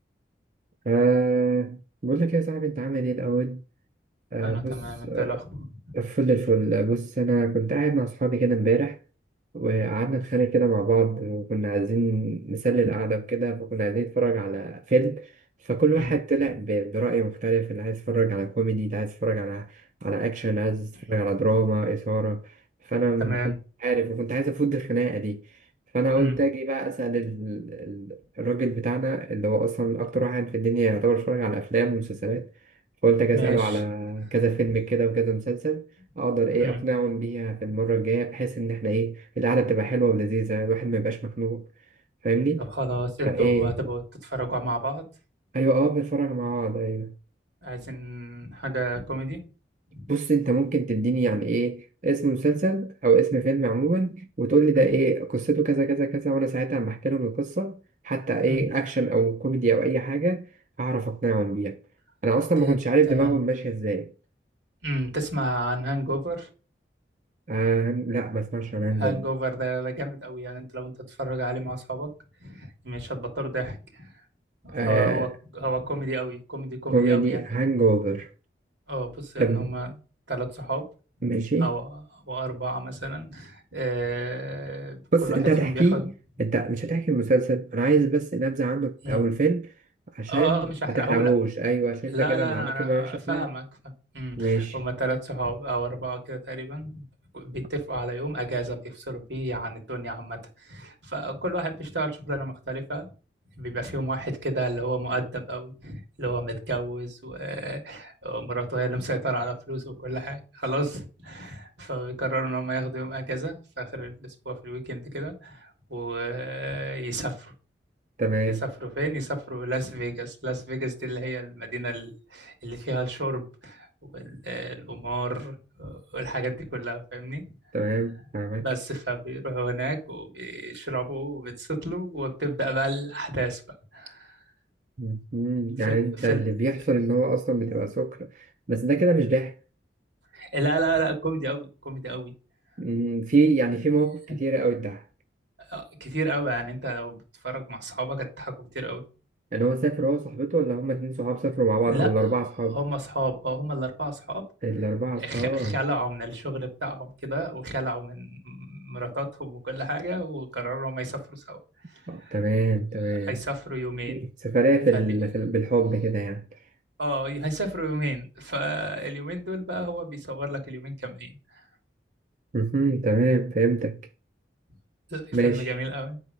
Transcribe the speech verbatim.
أه بقول لك يا صاحبي، انت عامل ايه الاول؟ أه انا تمام، بص. انت إيه الاخبار؟ أه فل الفل. بص، انا كنت قاعد مع اصحابي كده امبارح، وقعدنا نتخانق كده مع بعض، وكنا عايزين نسلي القعده وكده، فكنا عايزين نتفرج على فيلم. فكل واحد مم. طلع ب- برأي مختلف، اللي عايز يتفرج على كوميدي، اللي عايز يتفرج على على اكشن، اللي عايز يتفرج على دراما اثاره. فانا ما كنتش تمام. عارف، وكنت عايز افض الخناقه دي. فانا قلت مم. اجي بقى اسال ال- ال- الراجل بتاعنا، اللي هو اصلا اكتر واحد في الدنيا يعتبر يتفرج على افلام ومسلسلات. فقلت اجي اساله على ماشي. كذا فيلم كده وكذا مسلسل، اقدر ايه مم. اقنعهم بيها في المره الجايه، بحيث ان احنا ايه القعده تبقى حلوه ولذيذه، الواحد ما يبقاش مخنوق. طب فاهمني؟ خلاص، انتوا فايه. هتبقوا تتفرجوا مع بعض؟ ايوه، اه، بنتفرج مع بعض، ايوه. عايزين حاجة كوميدي؟ بص، انت ممكن تديني يعني ايه اسم مسلسل او اسم فيلم عموما، وتقول لي ده مم. ايه قصته كذا كذا كذا، وانا ساعتها لما احكي لهم القصه، حتى مم. ايه اكشن او كوميدي او اي حاجه، اعرف اقنعهم بيها. انا اصلا ما ت- كنتش عارف دماغهم تمام. ماشيه ازاي. مم. تسمع عن هانج اوفر؟ آه لا، ما اسمعش عن هانج هانج اوفر. اوفر ده ده جامد قوي، يعني انت لو انت تتفرج عليه مع اصحابك مش هتبطلوا ضحك. فهو آه هو كوميدي قوي، كوميدي كوميدي قوي كوميدي يعني. هانج اوفر. اه بص، يعني طب. هما ثلاث صحاب ماشي. او او اربعة مثلا. آه، بص، كل انت واحد فيهم هتحكي، بياخد. انت مش هتحكي المسلسل، انا عايز بس نبذه عنه او الفيلم، اه اه عشان مش ما هحرقه لك. تحرقهوش. ايوه، عشان لا فجأة انا لا ممكن ما اعرفش انا اسمعه. فاهمك فاهم. مم. هما ماشي. ثلاث صحاب او اربعه كده تقريبا، بيتفقوا على يوم اجازه بيفصلوا فيه عن الدنيا عامه. فكل واحد بيشتغل شغلانه مختلفه. بيبقى فيهم واحد كده اللي هو مؤدب قوي، اللي هو متجوز و- ومراته هي اللي مسيطرة على فلوسه وكل حاجة خلاص. فبيقرروا إن هم ياخدوا يوم أجازة في آخر الأسبوع في الويكند كده، ويسافروا. تمام. يسافروا فين؟ يسافروا لاس فيجاس. لاس فيجاس دي اللي هي المدينة ال- اللي فيها الشرب والقمار والحاجات دي كلها، فاهمني؟ تمام، فاهمك. بس فبيروحوا هناك وبيشربوا وبيتسطلوا، وبتبدأ بقى الأحداث بقى. مم. في, يعني انت في اللي ال... بيحصل ان هو اصلا بتبقى سكر، بس ده كده مش ضحك. لا لا لا، كوميدي أوي، كوميدي أوي. مم. في يعني في مواقف كتيرة قوي تضحك. آه، كتير أوي، يعني أنت لو بتتفرج مع أصحابك هتضحكوا كتير أوي. يعني هو سافر هو وصاحبته، ولا هما اتنين صحاب سافروا مع بعض، لا، ولا أربعة صحاب؟ هم أصحاب، اه هم الأربعة أصحاب. الأربعة خ- صحاب. خلعوا من الشغل بتاعهم كده، وخلعوا من مراتاتهم وكل حاجة، وقرروا ما يسافروا سوا. آه، تمام تمام. هيسافروا يومين. سفرية في ال... في ال- بالحب كده يعني. اه هيسافروا يومين، فاليومين دول بقى هو بيصور لك اليومين كاملين. مهم. تمام، فهمتك. فيلم ماشي. جميل قوي.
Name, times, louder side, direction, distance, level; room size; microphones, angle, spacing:
voice 1, 0.9-3.6 4.3-4.8 5.1-5.4 5.9-9.0 9.5-15.3 15.6-22.5 22.8-23.4 23.8-25.4 25.9-32.5 33.0-35.8 36.2-41.7 42.2-42.6 43.3-43.7 45.5-47.1 50.1-57.8 58.0-60.5 60.8-61.8 62.2-64.1 67.5-69.2 74.7-75.3 76.9-78.3 79.4-79.7 81.2-81.7 85.1-86.1 86.4-89.7 90.1-90.6 91.0-93.5 94.4-94.8 118.2-118.6 127.7-128.6 135.0-139.5 142.8-145.0 149.5-152.8 154.6-155.8 162.1-163.4 164.1-166.4 172.5-174.0 175.3-175.7, right 3 dB, 45° right, 0.6 m, -24 dB
voice 2, 4.4-5.6 9.6-9.7 16.0-16.1 23.2-23.6 26.2-26.4 33.3-33.8 36.6-36.8 42.6-45.0 47.6-49.4 49.9-50.0 54.7-54.9 58.4-58.7 62.6-62.8 63.1-63.4 64.8-66.5 69.0-72.1 72.4-74.1 74.6-75.3 75.5-77.4 78.9-79.9 80.3-80.9 81.6-86.1 89.0-89.2 90.3-91.3 92.1-93.6 94.1-97.0 97.3-103.1 103.5-117.5 118.8-127.4 128.6-133.6 133.9-134.3 135.8-136.4 140.3-142.3 145.6-149.0 151.8-152.1 152.7-154.4 154.8-154.9 155.2-161.6 161.9-162.4 163.2-164.2 164.9-165.1 167.0-171.6 175.1-176.2, right 2 dB, 85° right, 3.0 m, -31 dB
10.0 x 4.7 x 5.3 m
head